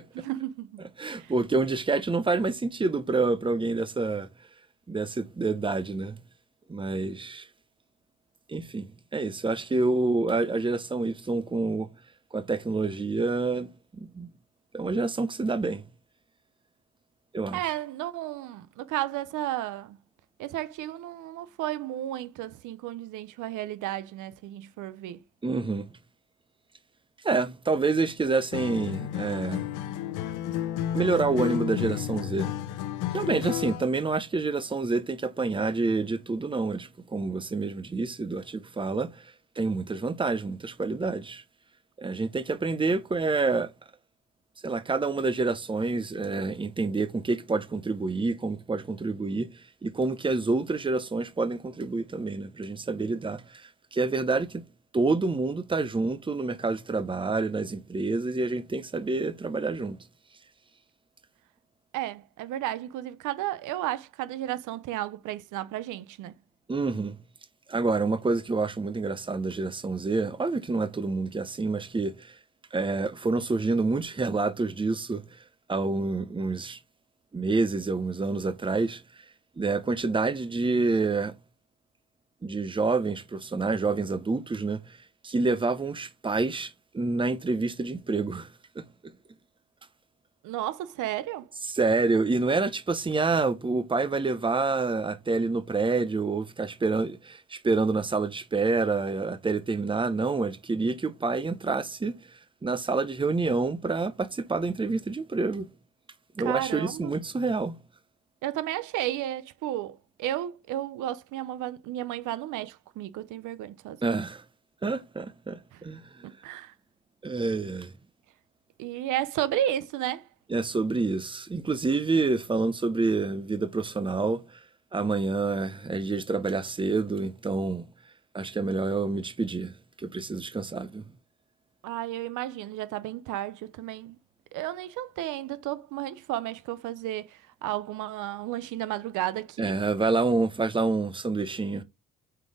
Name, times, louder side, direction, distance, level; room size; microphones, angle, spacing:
voice 1, 0.1-1.3 17.5-20.0 20.4-25.2 61.9-66.3 90.4-91.5 106.4-107.1 108.4-114.1 115.7-115.8 116.2-116.7 118.8-120.2 131.8-134.2 134.5-139.7, right 13 dB, 90° right, 0.7 m, -33 dB
voice 2, 1.0-4.3 4.9-6.2 6.7-7.5 8.5-11.9 12.3-13.7 13.9-14.3 14.7-15.8 17.3-17.7 25.4-25.9 27.2-29.7 30.9-32.5 33.1-39.2 39.6-41.4 42.0-43.7 44.6-54.6 54.9-60.0 66.7-67.2 67.7-72.4 72.7-75.2 75.7-76.8 77.3-79.0 79.6-81.3 82.4-85.0 85.2-88.5 88.8-88.9 91.7-102.2 102.6-105.7 106.4-107.8 114.0-114.4 114.8-116.0 117.2-117.9 120.5-124.6 124.9-127.9 128.3-129.7 130.0-131.0 139.6-141.8, right 3 dB, 15° right, 0.8 m, -28 dB
Acoustic guitar, 28.5-33.9, left 11 dB, 90° left, 0.7 m, -32 dB
5.6 x 3.8 x 4.9 m
cardioid pair, 90°, 30 cm